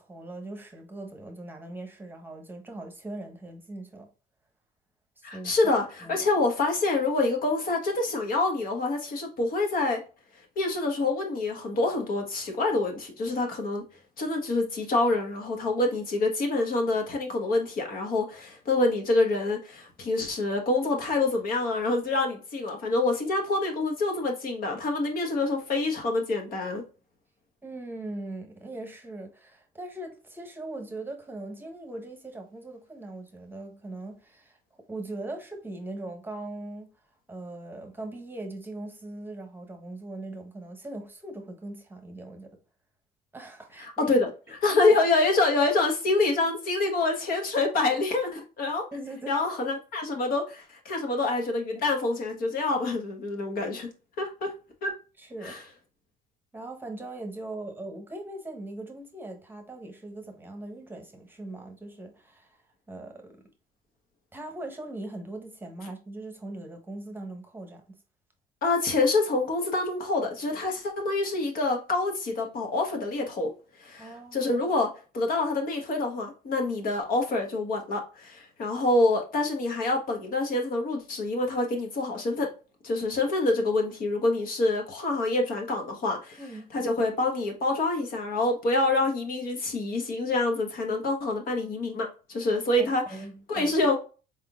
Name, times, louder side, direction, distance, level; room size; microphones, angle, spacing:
voice 1, 0.0-4.1 5.2-5.5 6.0-6.1 27.6-34.6 34.9-36.9 37.3-42.5 43.3-44.2 48.9-49.4 53.4-53.5 55.2-55.6 56.5-63.5 64.3-68.0 74.0-74.5 86.4-86.7 92.8-93.7, right 2 dB, 10° right, 1.0 m, -40 dB
voice 2, 5.2-10.0 10.6-13.8 14.2-26.8 43.8-44.3 44.6-48.8 49.3-53.9 54.2-54.5 54.8-54.9 55.4-55.6 68.6-73.5 73.8-82.5 82.8-86.4 86.7-93.0 93.5-94.0, left 2 dB, 60° left, 1.3 m, -26 dB
4.2 x 3.6 x 2.4 m
cardioid pair, 110°, 17 cm